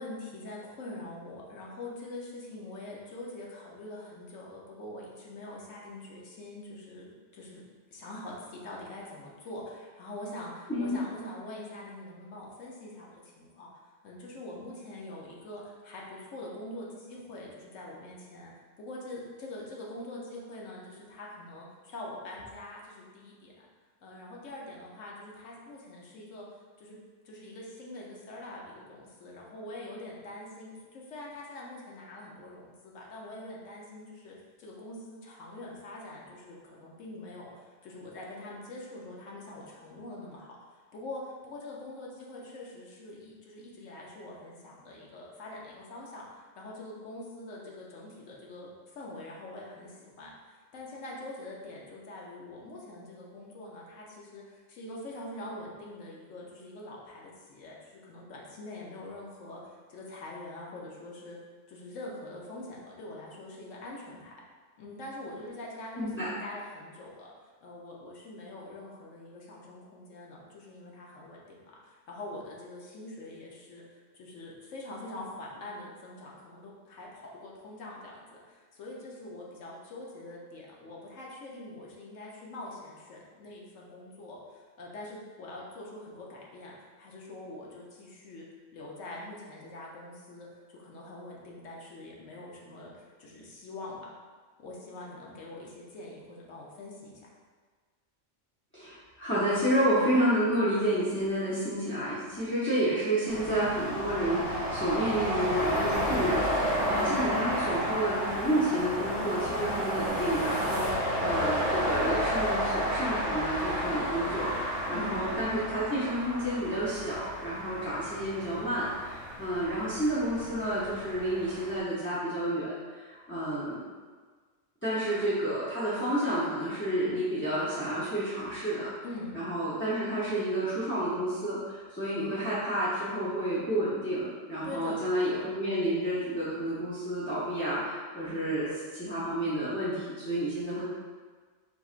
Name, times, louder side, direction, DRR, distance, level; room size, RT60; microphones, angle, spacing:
voice 1, 0.0-7.6 7.9-18.5 18.8-23.7 24.0-26.5 26.8-61.4 61.7-64.3 64.8-67.3 67.6-88.5 88.7-90.5 90.8-94.1 94.6-97.3 114.9-115.2 129.0-129.4 134.6-135.0, left 1 dB, 85° left, -3 dB, 1.1 m, -44 dB
voice 2, 66.0-66.3 98.7-123.8 124.8-128.9 129.3-140.8, right 1 dB, 15° left, -11 dB, 0.5 m, -30 dB
sound 1, 103.3-121.8, equal, 45° left, 1.8 m, -32 dB
4.6 x 4.0 x 2.4 m, 1.5 s
omnidirectional pair, 1.3 m